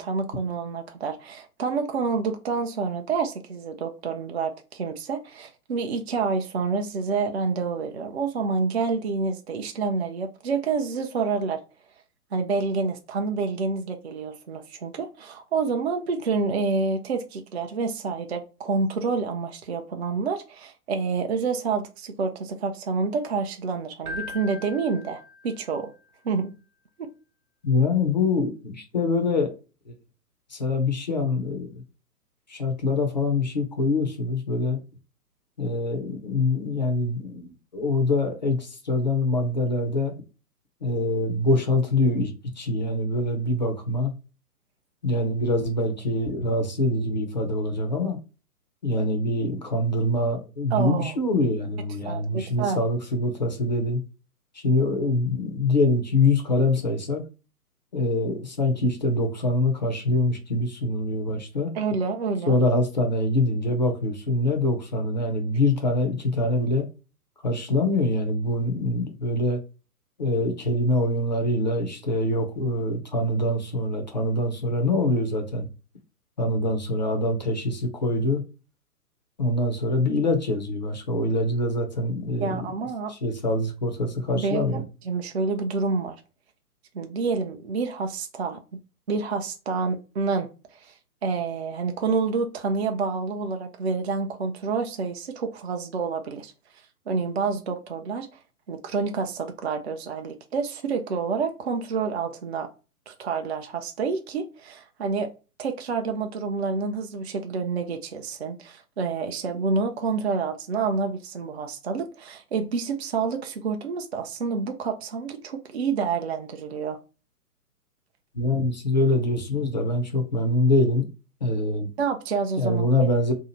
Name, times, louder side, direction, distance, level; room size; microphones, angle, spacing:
voice 1, 0.0-11.6 12.3-25.9 26.2-26.5 27.0-27.1 50.7-51.1 52.1-52.8 61.7-62.6 82.4-83.1 84.4-86.2 86.9-88.6 89.1-90.9 91.2-96.5 97.1-98.4 98.7-102.7 103.1-105.3 105.6-117.0 122.0-123.1, right 4 dB, 45° right, 0.5 m, -28 dB
Keyboard (musical), 24.0-25.9, left 2 dB, 65° right, 0.9 m, -39 dB
voice 2, 27.6-29.5 29.9-30.0 30.5-31.8 32.5-34.8 35.6-40.1 40.8-44.1 45.0-48.2 48.8-54.0 54.5-57.2 57.9-61.7 62.5-66.9 67.4-69.6 70.2-75.7 76.4-78.4 79.4-82.6 83.1-84.8 118.3-121.0 121.4-121.9 122.6-123.3, left 2 dB, 30° left, 0.5 m, -24 dB
2.7 x 2.4 x 4.1 m
figure-of-eight pair, 130°, 47 cm